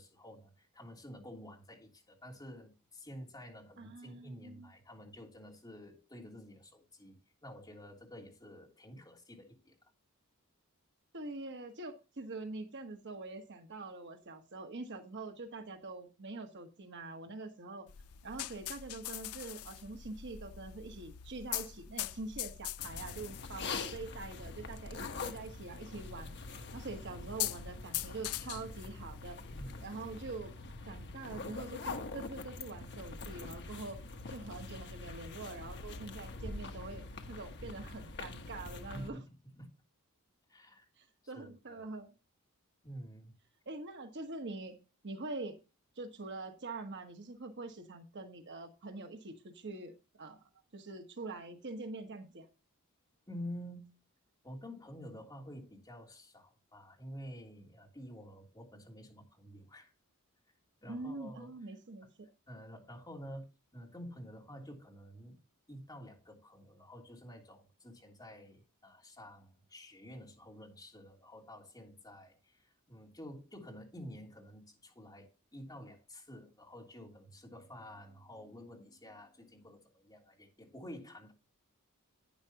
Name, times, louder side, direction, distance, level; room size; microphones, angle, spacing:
voice 1, 0.0-7.2 7.4-9.7 29.5-29.8 38.9-39.2 39.6-39.7 40.5-40.9 41.3-41.9 42.8-43.3 53.3-54.0 54.4-59.9 60.8-61.5 62.5-63.5 63.7-65.3 65.7-81.3, equal, 20° left, 3.2 m, -50 dB
voice 2, 3.8-4.7 11.1-17.9 18.2-29.4 29.8-34.0 34.3-39.2 41.0-42.1 43.7-44.8 45.0-45.6 46.0-50.4 50.7-52.5 60.9-62.3, right 3 dB, 55° right, 1.2 m, -45 dB
sound 1, 17.9-30.3, left 13 dB, 85° left, 0.5 m, -43 dB
windy schoolkids, 22.8-39.1, left 3 dB, 55° left, 1.2 m, -44 dB
10.5 x 9.7 x 2.9 m
head